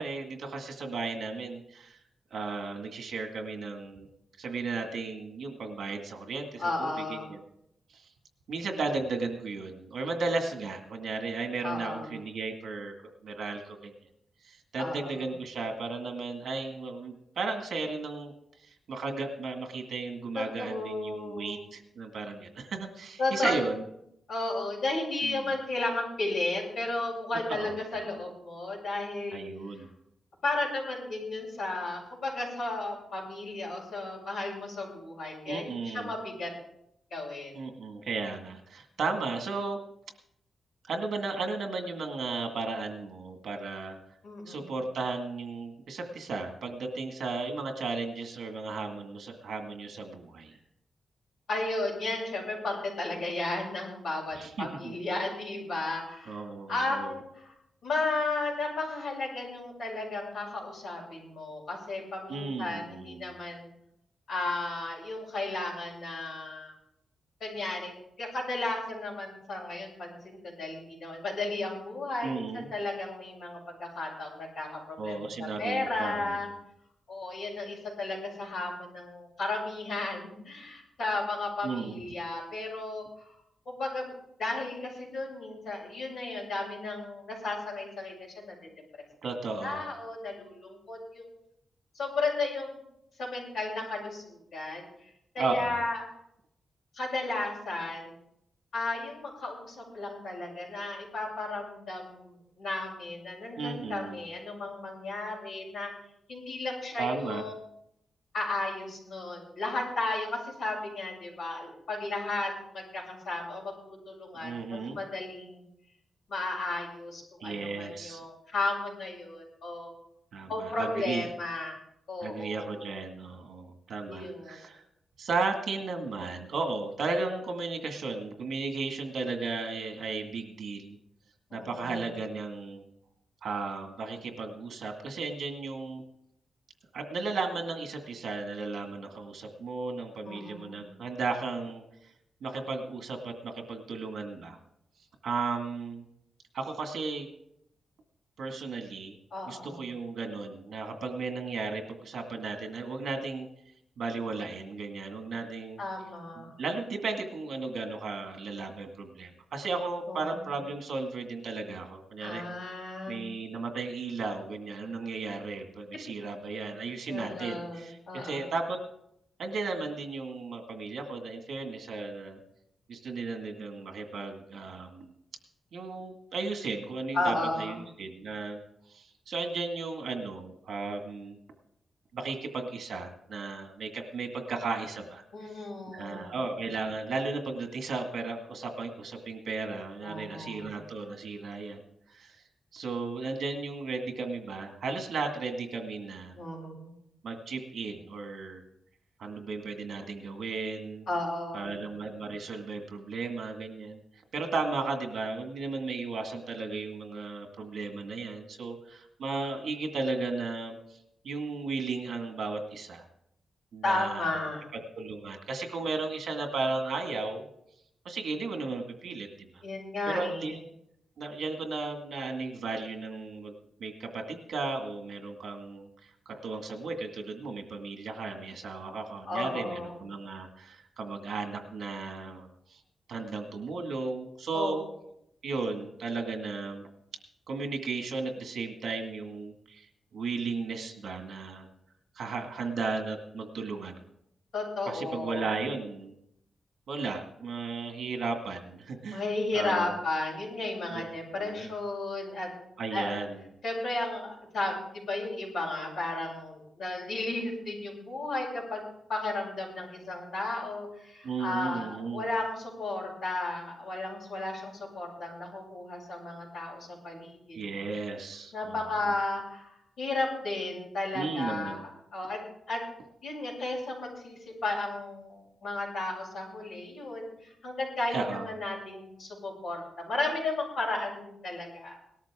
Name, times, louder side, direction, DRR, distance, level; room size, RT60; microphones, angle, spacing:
voice 1, 0.0-2.0 2.3-4.1 4.4-7.4 7.9-8.0 8.5-12.9 13.2-13.9 14.4-18.3 18.9-23.8 25.2-25.4 27.5-27.7 29.3-29.9 35.5-36.1 37.5-39.8 40.8-44.0 44.5-50.5 54.4-54.9 56.3-57.1 62.3-63.3 72.2-72.7 75.0-76.3 81.6-82.0 89.2-89.9 95.4-95.8 103.6-104.2 107.0-107.5 114.4-115.0 117.4-118.2 120.3-121.3 122.2-124.8 125.2-131.0 131.5-132.8 133.4-136.0 136.9-141.8 142.4-144.6 145.2-146.1 146.5-147.3 148.4-149.2 149.5-153.5 154.0-155.8 156.6-162.5 163.1-168.8 169.4-172.4 172.9-175.1 175.7-178.6 178.9-181.4 182.1-185.5 185.9-191.8 192.1-192.4 192.7-196.4 197.2-198.6 199.2-201.1 201.5-204.0 204.3-211.0 211.2-213.0 213.7-214.4 215.0-217.5 218.1-219.6 220.1-220.6 221.2-223.5 223.8-225.9 226.3-232.8 233.1-234.8 235.4-236.8 237.5-239.9 240.1-241.7 242.2-244.0 244.9-246.1 246.9-249.2 249.5-249.9 250.9-251.0 251.4-251.7 252.8-253.4 261.2-262.3 267.5-268.7 271.1-271.8 278.1-278.5, right 3 dB, 70° right, 4 dB, 2.0 m, -35 dB
voice 2, 6.6-7.3 11.6-12.1 14.8-15.1 20.3-21.6 23.2-23.6 24.3-29.4 29.8-29.9 30.4-36.5 37.1-37.5 44.2-44.8 51.5-57.5 57.8-63.7 64.3-66.7 67.4-76.5 77.1-83.3 83.7-84.1 84.4-88.5 89.6-91.3 91.9-92.8 93.2-94.8 95.3-96.0 96.9-98.1 98.7-105.9 106.3-107.5 108.3-115.6 116.3-119.9 120.5-121.8 122.1-122.9 124.1-124.6 131.5-132.1 140.2-140.8 149.3-149.9 155.8-156.5 160.1-160.5 162.2-163.2 167.1-168.5 177.1-177.8 185.3-186.3 190.0-190.8 196.3-196.9 201.1-201.7 213.8-214.6 219.6-220.6 229.2-229.9 234.5-234.8 244.5-245.4 249.1-252.5 252.9-253.2 253.6-258.8 259.1-267.8 268.5-272.4 272.7-272.8 273.2-282.0, left 2 dB, 60° left, -3 dB, 7.7 m, -34 dB
19.0 x 13.0 x 3.7 m, 0.77 s
wide cardioid pair, 165°, 0 cm